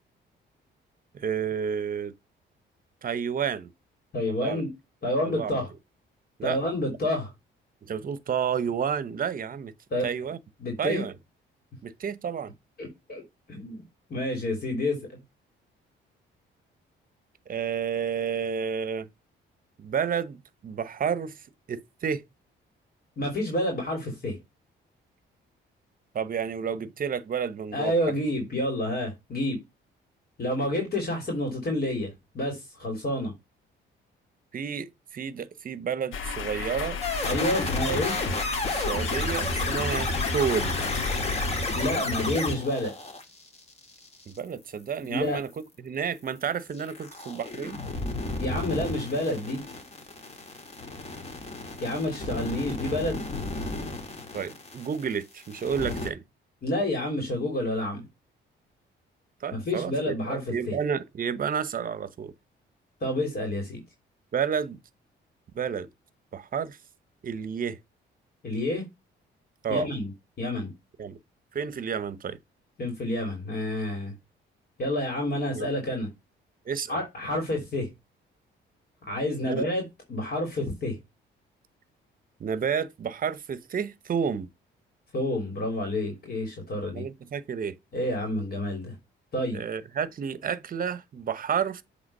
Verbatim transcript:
آه... تايوان. غلط. تايوان، تايوان أربعة. بالطه. لا، تايوان بالطه. أنت بتقول تايوان، لا يا عم، تا- تايوان. بالت. تايوان بالتيه طبعا. ماشي يا سيدي، اسأل. آه... بلد بحرف الث. مفيش بلد بحرف الث. طب يعني ولو جبت لك بلد من جوه ايوه بحرف الث؟ جيب، يلا ها جيب. لو ما جبتش هحسب نقطتين ليا، بس خلصانه. في في د- في بلد صغيرة ايوه اسمها ايه؟ في السعودية اسمها سول. لا ما جيبش بلد. بلد، صدقني يا عم، انا لا كنت هناك، ما انت عارف ان انا كنت في البحرين. يا عم، لا مش بلد دي. يا عم ما تشتغلنيش، دي بلد. طيب جوجلت، مش هقول لك تاني. لا يا عم مش هجوجل ولا عم. طيب مفيش خلاص، بلد يبقى بحرف الث. يبقى انا يبقى انا اسال على طول. طب اسأل يا سيدي. بلد بلد بحرف الياء. اليه. اه. يمن، يمن. يمن. فين في اليمن طيب؟ فين في اليمن؟ آه. يلا يا عم انا اسألك انا. اسال. ح- حرف الث. عايز ها؟ نبات بحرف الث. نبات بحرف الث. ثوم. ثوم، برافو عليك، ايه الشطارة امال دي؟ انت فاكر ايه؟ ايه يا عم الجمال ده؟ طيب. آه هات لي اكله بحرف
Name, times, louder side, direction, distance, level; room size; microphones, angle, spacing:
voice 1, 1.1-2.1 3.0-3.7 4.3-4.6 5.2-5.6 6.4-6.6 7.8-9.7 10.0-10.4 10.8-11.1 11.8-12.5 17.5-19.1 19.8-20.4 20.6-21.3 21.7-22.2 26.1-27.9 34.5-37.0 38.6-40.8 44.3-45.5 45.8-47.8 54.3-56.2 59.4-62.3 64.3-64.8 65.5-65.9 66.3-66.8 67.2-67.8 69.6-69.9 71.0-71.2 71.5-72.4 75.5-75.7 76.7-77.0 79.4-79.6 82.4-84.5 86.9-87.8 89.5-91.8, right 7 dB, 45° right, 0.8 m, -30 dB
voice 2, 4.1-4.7 5.0-5.7 6.4-7.3 9.9-10.1 10.6-11.0 12.8-13.2 13.5-13.8 14.1-15.0 23.2-24.4 27.7-29.6 30.4-33.3 37.2-38.2 41.7-42.9 45.0-45.4 48.4-49.6 51.8-53.2 56.6-58.0 59.5-60.7 63.0-63.8 68.4-68.9 69.7-70.1 70.4-70.7 72.8-74.1 74.8-76.1 76.9-77.9 79.0-81.0 85.1-87.0 87.9-88.9 89.3-89.6, left 1 dB, 50° left, 2.8 m, -29 dB
sound 1, 36.1-42.2, left 5 dB, 80° left, 1.1 m, -33 dB
elektronische reel, 37.0-44.4 46.8-55.1 55.4-56.1, left 2 dB, 30° left, 1.8 m, -32 dB
7.8 x 3.4 x 5.4 m
cardioid pair, 90°, 20 cm